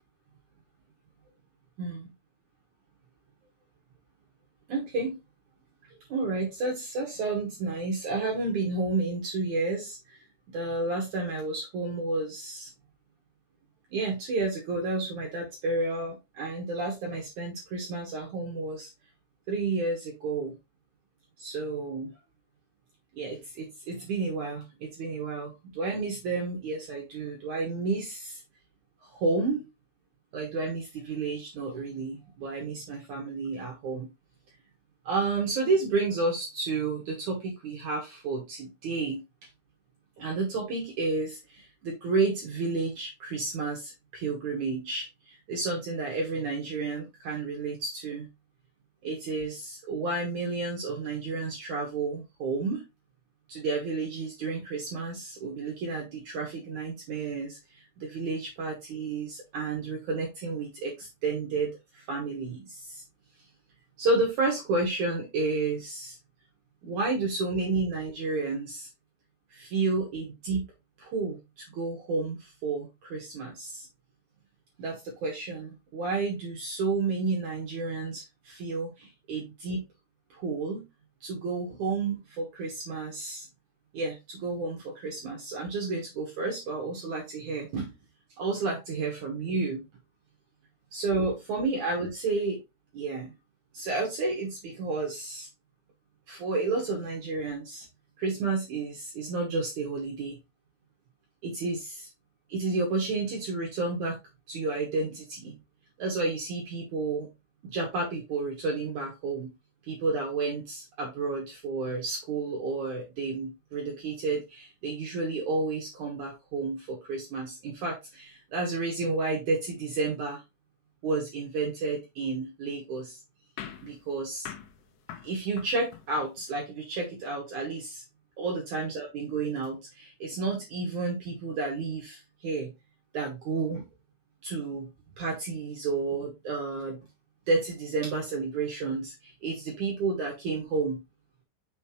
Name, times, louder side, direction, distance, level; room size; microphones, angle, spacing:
voice 1, 4.7-5.2 6.1-10.2 10.5-12.7 13.9-18.9 19.5-20.6 21.4-22.1 23.2-28.4 29.0-29.7 30.3-34.1 35.0-39.5 40.2-48.3 49.0-52.8 53.5-63.0 64.0-66.2 66.8-68.9 69.5-70.7 71.0-73.9 74.8-79.8 80.3-80.8 81.2-83.5 83.9-87.9 88.4-89.8 90.9-92.6 92.9-93.3 93.7-95.5 96.3-97.9 98.2-100.4 101.4-102.1 102.5-104.2 104.5-105.6 106.0-107.3 107.7-109.5 109.8-120.4 121.0-123.2 123.8-124.5 125.2-128.0 128.4-132.7 133.1-133.8 134.4-134.9 135.2-137.0 137.5-141.0, right 3 dB, 70° right, 1.9 m, -31 dB
sound 1, 123.6-126.5, left 9 dB, 75° left, 3.1 m, -45 dB
6.5 x 5.5 x 3.1 m
omnidirectional pair, 5.6 m